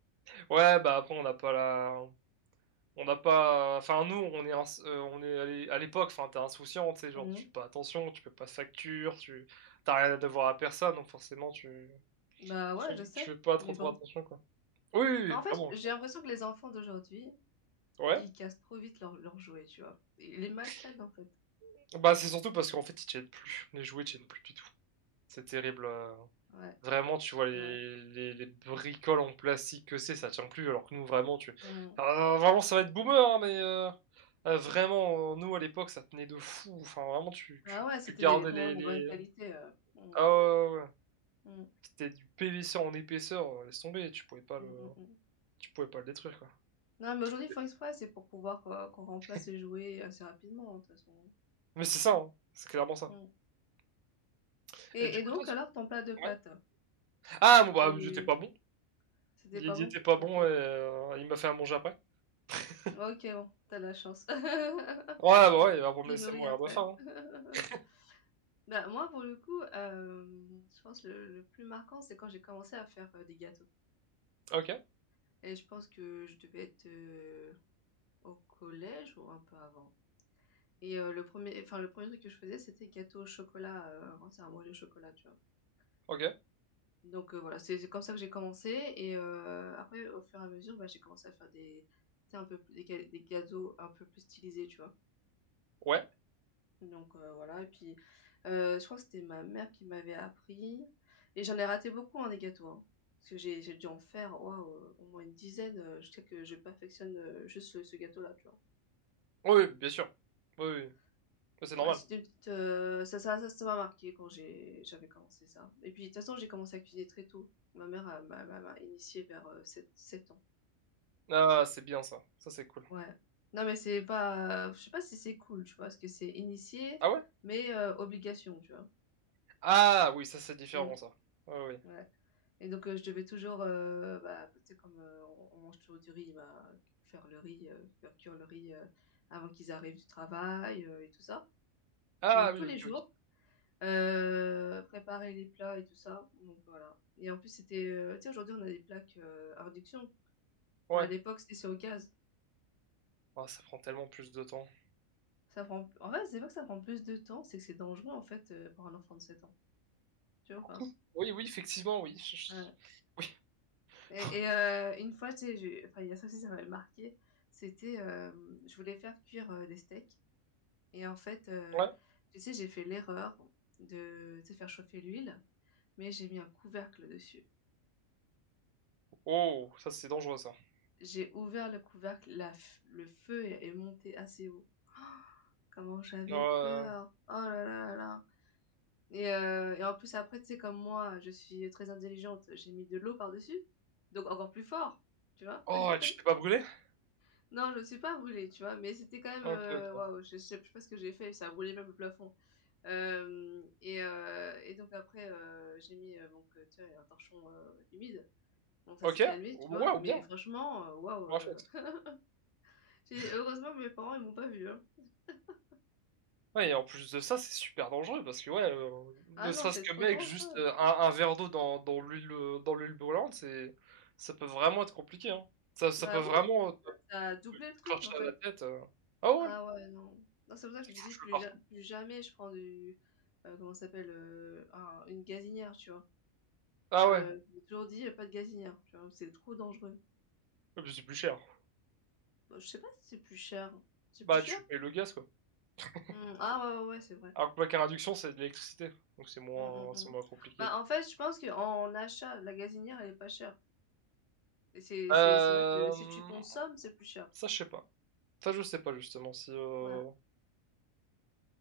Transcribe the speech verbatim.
Ouais, bah, après on n'a pas la on n'a pas enfin nous on est ins heu, on est à l'é à l'époque, enfin tu es insouciant, tu sais? Genre Mmh tu mh. fais pas attention, tu paies pas de facture, tu tu as rien à devoir à personne, donc forcément tu Bah, ouais, je tu tu sais, fais pas trop, mais trop bon. attention, quoi. Oui, oui, oui, En fait, clairement. j'ai l'impression que les enfants d'aujourd'hui, Ouais? ils cassent trop vite leurs leurs jouets, tu vois? Ils les maltraitent, en fait. Bah, c'est surtout parce qu'en fait, ils tiennent plus. Les jouets tiennent plus du tout. C'est terrible, heu, Ouais. vraiment, tu vois Ouais. les les les bricoles en plastique que c'est, ça tient plus, alors que nous vraiment tu Mmh. alors vraiment ça va être boomer, hein, mais heu, heu, vraiment, nous à l'époque ça tenait de fou, enfin vraiment tu tu Ah ouais, tu c'était des gardais vraiment les des bonnes les qualités, heu, mmh. ah ouais, ouais, ouais. Mmh. C'était du PVC en épaisseur, heu, laisse tomber, tu pouvais pas le Mmh mh mh. tu pouvais pas le détruire, quoi. Non, mais aujourd'hui, ils C'était font exprès, c'est pour pouvoir que qu'on remplace les jouets assez rapidement, hein, de toute façon. Mais c'est ça, hein, c'est clairement ça. Mmh. Et Et du et coup toi donc tu alors ton plat de ouais? pâtes? Ah bon, bah, il était Et pas bon. c'était pas Il il bon? était pas bon et OK. heu, il m'a fait à manger après. OK, bon, tu as de la chance. Ouais, bah, ouais, il va pas me Qui laisser nourrit mourir de après. faim, hein. Bah, moi, pour le coup, hem, je pense le le plus marquant, c'est quand j'ai commencé à faire, heu, des gâteaux. OK. Et je pense que je devais être, heu, au collège ou un peu avant. Et heu, le premier enfin, le premier truc que je faisais, c'était gâteau au chocolat, heu, en cérémolie au chocolat, tu vois? OK. Donc heu, voilà, c'est c'est comme ça que j'ai commencé et heu, après au fur et à mesure, bah, j'ai commencé à faire des tu sais un peu plus des ga des gâteaux un peu plus stylisés, tu vois? Ouais. Donc heu, voilà et puis, heu, je crois que c'était ma mère qui m'avait appris et j'en ai raté beaucoup, hein, des gâteaux, hein. Parce que j'ai j'ai dû en faire, waouh, heu, au moins une dizaine, heu, jusqu'à que je perfectionne, heu, juste ce ce gâteau-là, tu vois? Oui, bien sûr. Oui, oui. Bah, c'est Ouais, normal. c'était une petite, heu, ça ça ça ça m'a marqué quand j'ai j'avais commencé ça et puis de toute façon, j'ai commencé à cuisiner très tôt. Ma mère, elle m'a m'a m'a initiée vers, heu, sept 7 ans. Ah, c'est bien ça. Ça, c'est cool. Ouais. Non, mais c'est pas je sais pas si c'est cool, tu vois? Parce que c'est initié, Ah ouais? mais heu, obligation, tu vois? Ah oui, ça, c'est Mmh. différent ça. Oui, oui. Ouais et donc heu, je devais toujours, heu, bah, tu sais comme, heu, on on mange toujours du riz, bah, faire le riz, heu, faire cuire le riz, heu, avant qu'ils arrivent du travail, heu et tout ça. Ah Donc tous oui, les OK, OK. jours, heu, préparer les plats et tout ça, donc voilà et en plus c'était, heu, tu sais aujourd'hui on a des plaques, heu, à induction, mais à Ouais. l'époque c'était c'est au gaz. Ah, ça prend tellement plus de temps. Ça prend en fait, c'est pas que ça prend plus de temps, c'est que c'est dangereux en fait, heu, pour un enfant de sept ans. Tu vois ou pas? Oui, oui, effectivement, oui. Je je Ouais oui. et et heu, une fois, tu sais, j'ai enfin, il y a ça aussi, ça m'avait marqué, c'était, hem, je voulais faire cuire, heu, des steaks et en fait, heu, Ouais. tu sais, j'ai fait l'erreur de, tu sais, faire chauffer l'huile, mais j'ai mis un couvercle dessus. Oh, ça, c'est dangereux ça. J'ai ouvert le couvercle, la f le feu est est monté assez haut. Comment j'avais Ouais. peur! Oh là là là là et heu et en plus après, tu sais, comme moi, je suis très intelligente, j'ai mis de l'eau par-dessus, donc encore plus fort, tu vois? Oh, et tu t'es pas brûlé? Non, je me suis pas brûlée, tu vois? Mais c'était quand même, OK, heu, OK. waouh, je sais je sais pas ce que j'ai fait, ça a brûlé même le plafond. Hem et heu et donc après, heu, j'ai mis, heu, donc heu, tu vois, un torchon, heu, humide. Bon, ça s'est OK. calmé, tu vois? Waouh, Mais bien. franchement, heu, waouh, Bon heu, réflexe. j'ai heureusement que mes parents, ils m'ont pas vue, hein. Ouais et en plus de ça, c'est super dangereux parce que, ouais, heu, Ah ne non, serait-ce c'est que trop mec, juste, dangereux. heu, un un verre d'eau dans dans l'huile, heu, dans l'huile brûlante, c'est ça peut vraiment être compliqué, hein. Ça ça peut Bah oui, vraiment, heu, te ça a te doublé le truc, en cracher à la fait. tête, heu ah ouais, Ah ouais, non. Non, c'est pour ça que je me suis dit: feu «Plus ja partout. plus jamais je prends du» heu, comment ça s'appelle? Heu, un une gazinière, tu vois? Ah ouais, Heu, je m'ai toujours dit: «Pas de gazinière», tu vois? C'est trop dangereux. et puis c'est plus cher. Bah, je sais pas si c'est plus cher. C'est plus Bah, cher? tu payes le gaz, quoi. Mmh. Ah ouais, ouais, ouais, c'est vrai. Alors que plaque à induction, c'est de l'électricité, donc c'est Mmh, moins mmh c'est mh. moins compliqué. Bah, en fait, je pense qu'en achat, la gazinière, elle est pas chère et c'est c'est c'est vrai que si tu Hem, consommes, c'est plus cher. ça, je sais pas. Ça, je sais pas justement si, Ouais. heu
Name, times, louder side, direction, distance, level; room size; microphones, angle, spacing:
voice 1, 0.3-2.1 3.0-7.2 7.5-8.1 8.4-12.0 13.2-13.9 14.9-15.7 18.0-18.2 20.6-20.8 21.6-24.7 25.3-26.3 26.8-33.9 34.4-37.8 38.2-39.2 40.1-40.9 42.0-42.1 42.4-44.9 45.8-46.4 51.8-52.3 52.6-53.1 54.7-54.9 56.2-56.3 57.2-58.5 59.6-61.9 62.5-62.9 65.2-67.0 67.5-67.8 74.5-74.8 86.1-86.3 95.9-96.0 109.4-110.1 110.6-110.9 111.6-112.0 121.3-122.2 122.5-122.6 127.0-127.2 129.6-131.0 131.5-131.8 142.2-142.7 150.9-151.1 153.4-154.7 160.8-160.9 161.2-162.7 163.2-163.3 163.9-164.3 171.7-171.9 179.3-180.5 186.3-186.9 195.7-196.8 199.4-199.8 209.0-210.2 211.3-211.4 213.2-213.3 216.5-223.7 224.2-225.4 225.8-226.7 227.9-228.9 229.2-229.5 231.0-231.4 236.9-237.3 240.8-241.4 244.2-245.1 245.8-245.9 247.4-248.9 249.2-250.2 255.1-256.4 257.4-257.8 258.4-260.1, right 9 dB, 85° right, 1.0 m, -31 dB
voice 2, 7.1-7.5 12.4-13.3 13.6-13.9 15.3-17.3 18.2-21.3 26.5-26.7 27.5-27.8 31.6-32.0 37.6-40.2 41.4-41.7 44.6-45.2 47.0-51.3 53.1-53.3 54.9-56.6 57.8-58.3 59.4-59.9 60.2-60.5 62.9-65.2 66.1-67.6 68.1-68.2 68.7-73.5 75.4-77.6 78.2-79.9 80.8-85.4 87.0-91.8 92.3-94.9 96.8-102.8 103.2-108.3 111.8-117.5 117.7-120.4 122.9-123.1 123.5-127.0 127.4-128.9 130.7-130.9 131.8-132.0 132.6-134.5 134.8-136.8 137.2-138.9 139.3-141.4 142.3-143.0 143.8-150.1 150.9-152.1 155.5-159.5 160.5-160.8 162.5-162.7 164.1-167.1 167.6-170.0 170.9-171.8 172.3-173.5 173.8-175.4 176.0-177.4 181.0-184.6 184.9-185.4 185.8-188.2 189.1-193.6 194.1-194.9 195.4-196.1 197.5-202.3 202.8-208.2 208.9-212.2 212.6-215.6 219.4-220.6 226.0-226.4 226.9-228.3 229.4-232.9 233.4-236.0 237.1-237.4 237.7-240.0 242.5-243.8 244.1-244.6 246.1-247.3 249.5-253.5 254.7-257.3 259.8-260.0, left 6 dB, 55° left, 0.9 m, -42 dB
4.7 x 2.4 x 2.9 m
omnidirectional pair, 1.4 m